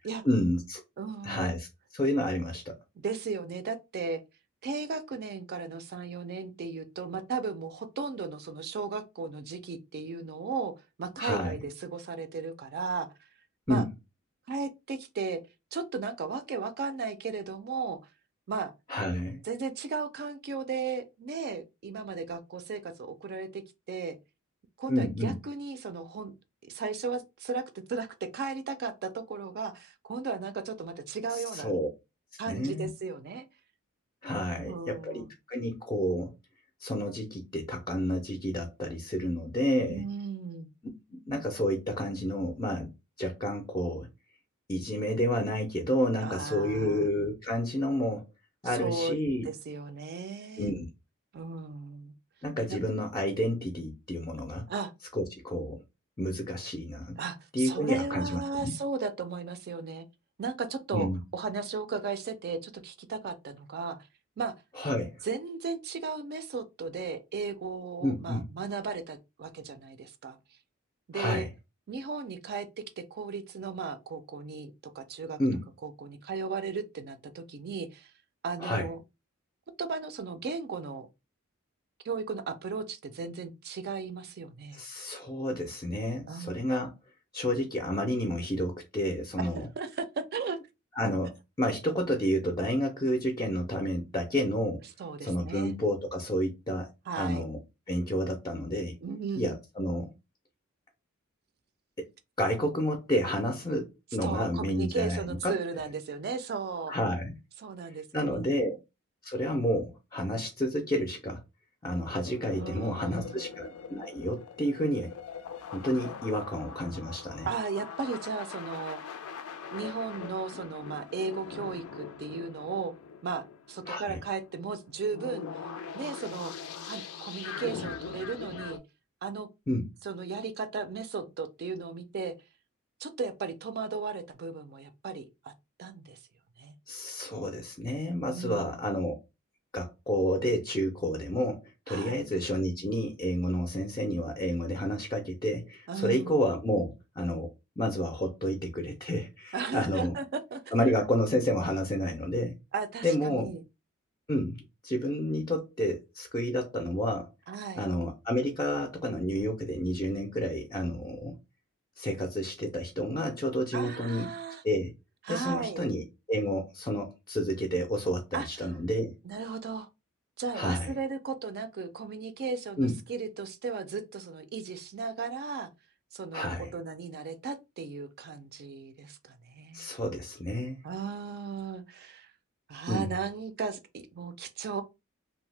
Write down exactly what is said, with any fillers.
いや、うん、つうーん。はい、そういうのはありました。ですよね。だって、低学年からのさんよねんっていうと、ま、多分もうほとんどのその小学校の時期っていうのを、ま、海外ではい。過ごされてるから、ま、うん。帰ってきて、ちょっとなんかわけわかんないけれども、ま、はい。全然違う環境で、ね、今まで学校生活を送られてきて、今度はうんうん。逆にそのほん最初は辛くて辛くて帰りたかったところが、今度はなんかちょっとまた違うようなそうす感じでね。すよね。うはい。やっぱりーん。特にこう、その時期って多感な時期だったりするのうーで、ん。ん、なんかそういった感じの、まあ、若干こう、いじめではないけど、なんかそうああ。いう感じのもあるそうでしすよね。うん。うーん。なんか自分なんかのアイデンティティっていうものが、あ。少しこう難しいなっあ、ていう風にはそれ感じますよね。はそうだと思いますよね。なんかちょっとうん。お話をお伺いしてて、ちょっと聞きたかったのが、ま、はい。全然違うメソッドで英語を、ま、うんうん。学ばれたわけじゃないですか。で、はい。日本に帰ってきて公立の、まあ、高校にとか中学とかうん。高校に通われるってなった時に、あはい。の、言葉のその言語の教育のアプローチって全然違いますよね。そうですね。うん。それが正直あまりにもひどくて、そのあの、ま、一言で言うと大学受験のためだけの、そうでその文すね。法とかそういった、あはい。の、勉強だったので、ういや、ん。そのえ、外国語って話すのそう、コミュがメインじゃニケーションのないのかって。ツールなんですよね。そう。はい。そうなんですなよね。ので、それはもう話し続けるしか、あの、恥かいても話すしかないよっていう風に、ほんとに違和感を感じましたね。ああ、やっぱりじゃあ、その、日本のその、ま、英語教育っていうのを、ま、外からはい。帰っても十分、ね、その、はコミュニケーション取れるのに、あの、うん。そのやり方、メソッドっていうのを見て、ちょっとやっぱり戸惑われた部分もやっぱりあったんですよね。そうですね。まずうん。は、あの、学校で中高でも、とりあえはい。ず初日に英語の先生には英語で話しかけて、うそれ以降ん。はもう、あの、まずはほっといてくれて、あの、あまり学校の先生も話せないので、あ、でも確かに。うん、自分にとって救いだったのは、はい。あの、アメリカとかのニューヨークでにじゅうねんくらい、あの、生活してた人がちょうど地元に来あて、あ、で、そのはい。人に英語、その続けて教わったりあ、したのでなるほど。じゃあ、はい。忘れることなく、コミュニケーションのスうん。キルとしてはずっとその維持しながら、その大はい。人になれたっていう感じですかね。そうですね。ああ。ああ、なうん。んか、すいもう貴重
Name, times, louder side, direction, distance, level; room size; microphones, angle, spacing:
voice 1, 0.2-0.8 1.2-2.8 11.2-11.6 13.7-13.9 18.9-19.4 24.9-25.4 31.3-31.9 32.5-32.9 34.2-35.2 35.5-36.3 36.8-40.0 41.1-42.9 43.2-44.1 44.7-48.2 48.6-49.5 50.6-50.9 52.4-54.7 55.1-55.8 56.2-57.2 57.5-58.8 60.9-61.2 64.8-65.2 68.0-68.4 71.1-71.5 75.4-75.6 78.6-78.9 84.7-86.9 87.3-89.7 91.0-94.8 95.2-96.9 97.2-97.6 97.9-99.0 99.4-100.1 102.0-102.1 102.4-105.5 106.9-107.4 108.1-108.8 109.2-111.4 111.8-115.1 115.7-117.5 123.9-124.2 129.7-129.9 136.9-139.2 139.7-150.2 150.7-152.5 153.0-153.5 154.3-157.3 157.8-161.3 162.0-164.3 164.6-164.9 165.3-166.0 166.3-169.1 170.5-170.9 172.8-173.0 176.3-176.7 179.7-180.8 182.9-183.1, equal, 20° left, 0.4 m, -30 dB
voice 2, 1.0-1.6 3.0-4.2 4.6-10.7 11.0-13.1 13.7-13.8 14.5-15.4 15.7-18.0 18.5-18.7 19.4-24.2 24.8-26.3 26.7-31.7 32.4-33.4 34.5-35.3 39.8-40.7 46.2-47.1 48.7-49.2 49.4-50.7 51.3-52.1 52.7-52.8 54.7-54.9 57.2-60.1 60.4-64.1 64.4-64.5 65.2-70.4 71.1-71.5 71.9-72.7 73.0-75.4 75.8-78.1 78.4-79.0 79.8-81.1 82.0-84.8 86.3-86.6 89.4-90.6 95.0-95.7 97.1-97.4 99.0-99.6 104.2-106.9 107.6-108.6 112.5-113.4 117.5-119.1 119.7-122.9 123.2-126.5 126.8-128.8 129.2-129.5 130.0-132.3 133.0-135.5 135.8-136.2 136.6-136.8 138.3-138.8 141.9-142.3 145.9-146.3 149.5-150.6 152.7-153.6 157.5-157.9 163.7-164.6 165.2-165.8 168.3-168.7 169.2-169.9 170.4-175.7 176.1-179.8 180.8-182.3 182.7-184.8, right 5 dB, 50° right, 0.4 m, -35 dB
sound 1, 112.2-128.8, left 7 dB, 90° left, 0.4 m, -42 dB
2.7 x 2.0 x 3.2 m
head